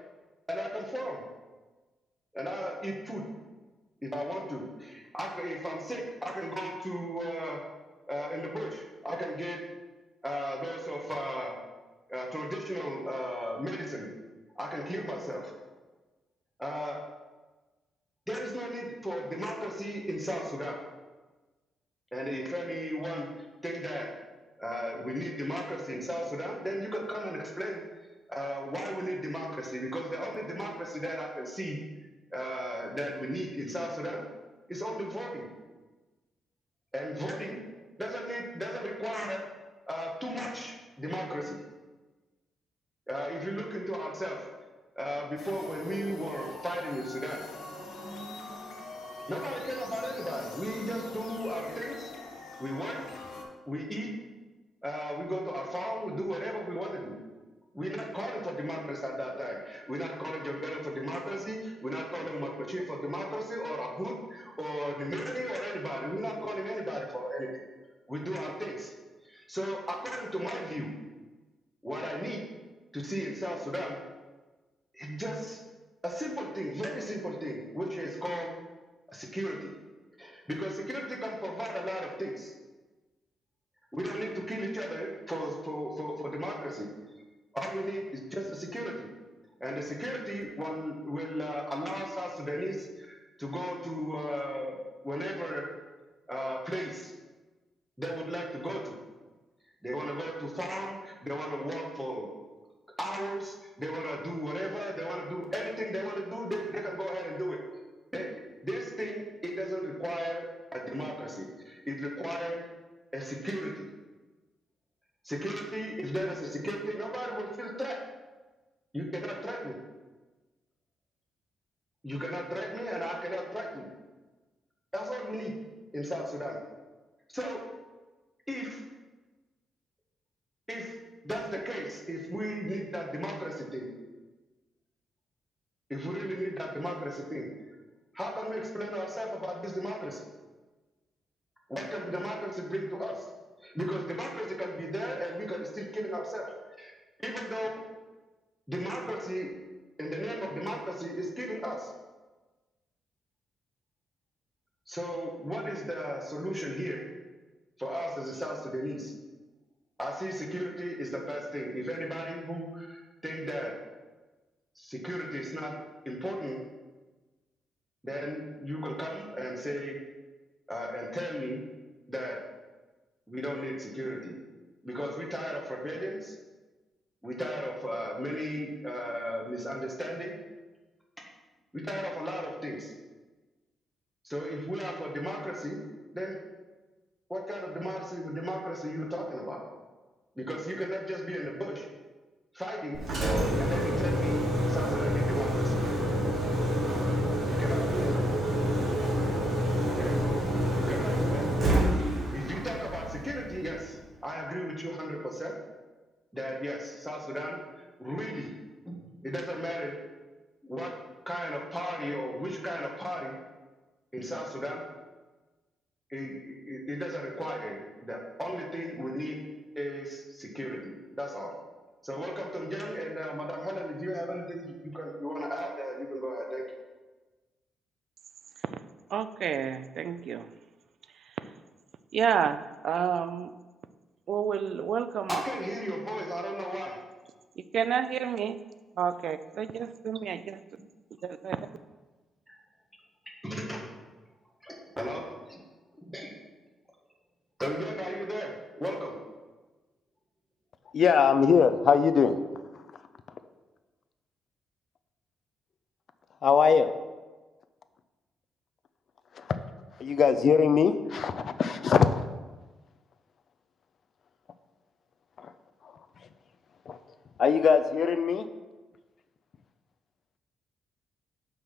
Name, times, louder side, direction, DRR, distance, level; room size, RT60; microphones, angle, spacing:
voice 1, 0.5-1.2 2.3-3.2 4.0-7.6 8.1-9.6 10.2-11.5 12.1-14.1 14.6-15.4 16.6-17.0 18.3-20.8 22.1-23.3 23.6-24.1 24.6-27.8 28.3-31.8 32.3-34.2 34.7-35.4 36.9-37.6 38.0-39.4 39.9-41.6 43.1-44.4 45.0-47.4 49.3-52.1 52.6-53.2 53.7-54.1 54.8-57.1 57.7-67.5 68.1-68.9 69.3-70.9 71.8-72.4 72.9-74.0 75.0-75.6 76.0-78.5 79.1-79.7 80.2-82.5 83.9-86.9 87.5-89.1 89.6-92.9 93.4-95.7 96.3-97.1 98.0-99.0 99.8-102.3 103.0-107.6 108.1-108.3 108.6-110.4 110.7-112.6 113.1-113.8 115.2-118.0 118.9-119.8 122.0-123.9 124.9-125.5 125.9-126.6 127.3-127.6 128.5-128.8 130.7-130.9 131.2-133.9 135.9-137.5 138.1-140.2 141.7-143.1 143.6-146.4 146.8-146.9 147.2-147.8 148.7-149.5 150.0-151.9 154.9-157.0 157.8-159.1 160.0-163.7 164.8-165.7 166.0-166.6 168.0-170.0 170.7-171.6 172.1-172.4 173.3-174.3 174.8-176.3 177.2-180.4 181.7-182.9 184.2-185.8 186.1-186.3 187.3-189.6 190.4-191.9 192.5-193.0 193.6-195.7 197.5-198.1 199.8-200.2 200.7-201.5 202.3-204.0 204.2-205.5 206.3-207.6 208.0-208.5 208.9-210.0 210.6-210.9 211.3-213.3 214.1-214.8 216.1-219.4 219.8-221.5 222.0-226.6 235.3-236.9 243.4-243.8 244.6-245.6 246.1-246.3 247.6-248.5 248.8-249.1, equal, 5° right, -1 dB, 1.4 m, -35 dB
sound 1, 45.4-53.4, left 3 dB, 90° left, 1.3 m, -44 dB
Engine, 192.9-203.9, equal, 45° right, 1.3 m, -28 dB
voice 2, 229.1-230.5 232.1-233.5 234.3-235.4 237.7-238.6 239.0-240.6 241.2-241.7, right 8 dB, 60° right, 13 dB, 0.3 m, -30 dB
voice 3, 250.9-252.4 256.4-256.9 259.4-259.5 260.0-262.1 265.4-265.5 266.9-267.0 267.4-268.5, left 6 dB, 50° left, 10 dB, 0.5 m, -22 dB
6.0 x 5.2 x 5.8 m, 1.2 s
cardioid pair, 135°, 0 cm